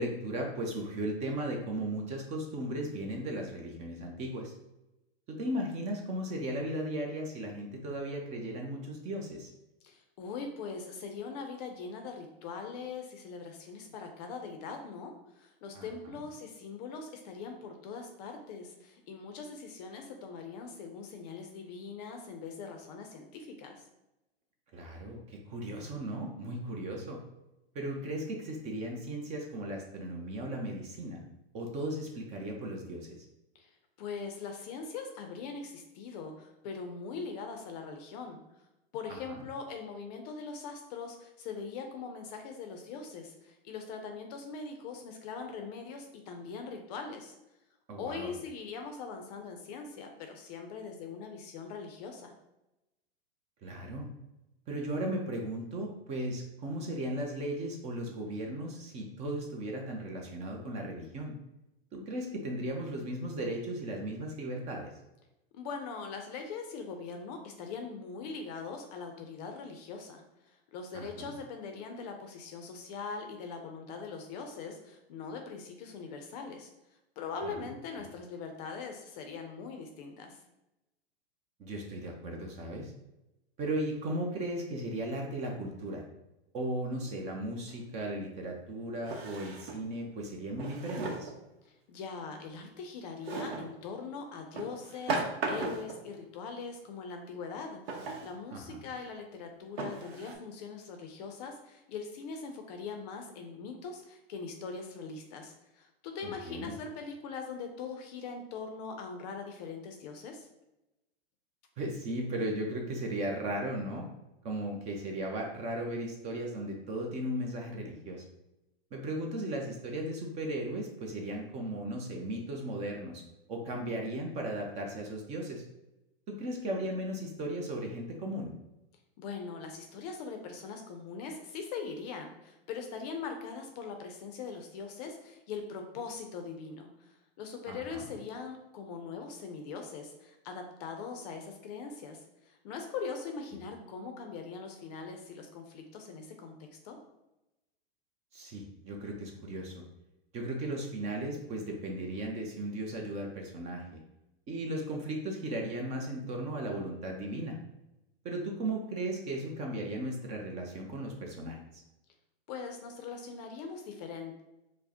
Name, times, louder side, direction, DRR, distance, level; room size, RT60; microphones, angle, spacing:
voice 1, 0.0-4.5 5.3-9.5 15.7-16.2 24.7-27.2 27.7-31.2 31.5-33.2 39.3-39.4 47.9-48.3 53.6-54.1 54.7-61.3 61.9-64.9 70.9-71.3 77.4-77.6 78.0-78.1 81.6-82.9 83.6-86.0 86.5-91.3 98.5-98.8 106.2-106.8 111.8-114.1 114.4-118.2 118.9-123.2 123.5-125.6 126.3-128.5 137.7-138.1 148.3-149.8 150.3-154.0 154.5-157.6 158.2-161.8, right 1 dB, 25° right, 1 dB, 0.4 m, -36 dB
voice 2, 9.8-23.9 33.5-33.7 34.0-38.7 38.9-47.3 48.0-52.3 65.5-76.7 77.2-80.4 91.6-110.5 129.2-147.0 162.5-164.4, left 5 dB, 40° left, 4 dB, 0.5 m, -42 dB
Drawer open or close, 87.7-87.8 89.0-89.9 90.6-91.4 93.2-93.7 94.6-96.0 97.9-98.3 99.0-99.1 99.8-100.3, right 3 dB, 70° right, 0.8 m, -36 dB
4.6 x 2.0 x 2.8 m, 0.93 s
hypercardioid pair, 130°, 31 cm